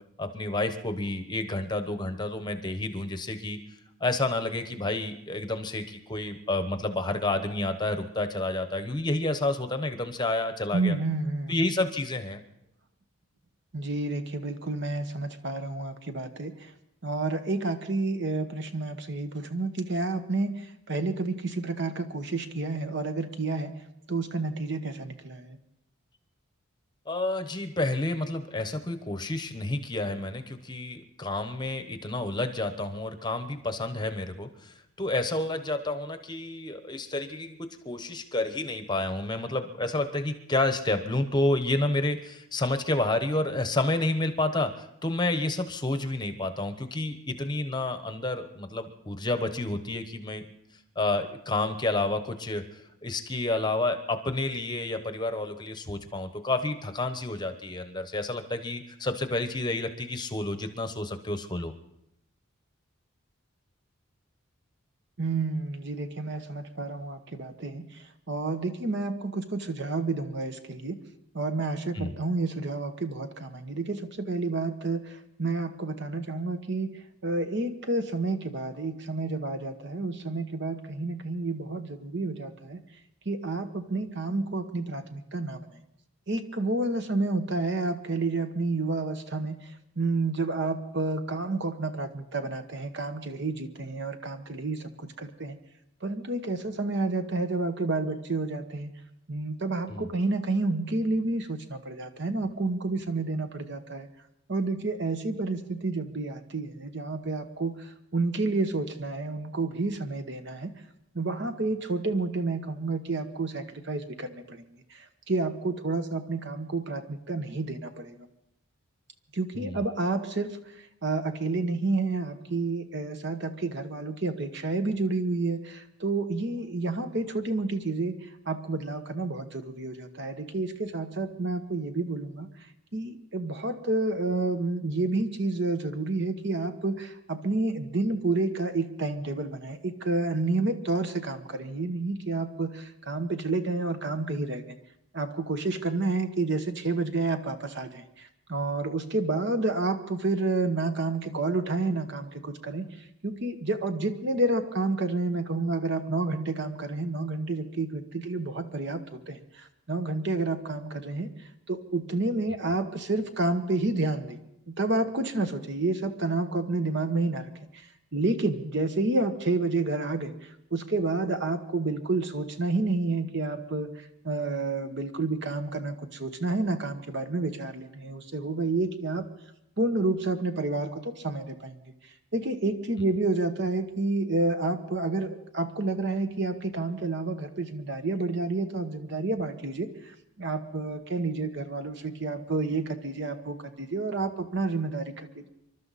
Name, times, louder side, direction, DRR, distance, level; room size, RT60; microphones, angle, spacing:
voice 1, 0.2-3.6 4.0-11.0 11.5-12.4 27.1-50.5 51.0-61.7 71.9-72.1 99.9-100.1 119.5-119.8, left 2 dB, 20° left, 9 dB, 0.9 m, -30 dB
voice 2, 10.7-11.6 13.7-16.7 17.0-23.8 24.1-25.6 65.2-71.0 71.3-82.8 83.2-85.6 86.3-89.7 90.0-95.6 96.0-98.9 99.3-104.1 104.5-110.7 111.1-114.6 114.9-118.3 119.3-128.2 128.5-132.5 132.9-144.6 145.1-161.3 161.7-164.4 164.7-179.2 179.8-181.7 182.3-195.3, right 3 dB, 55° right, 8 dB, 1.1 m, -30 dB
27.0 x 12.0 x 4.1 m, 0.81 s
head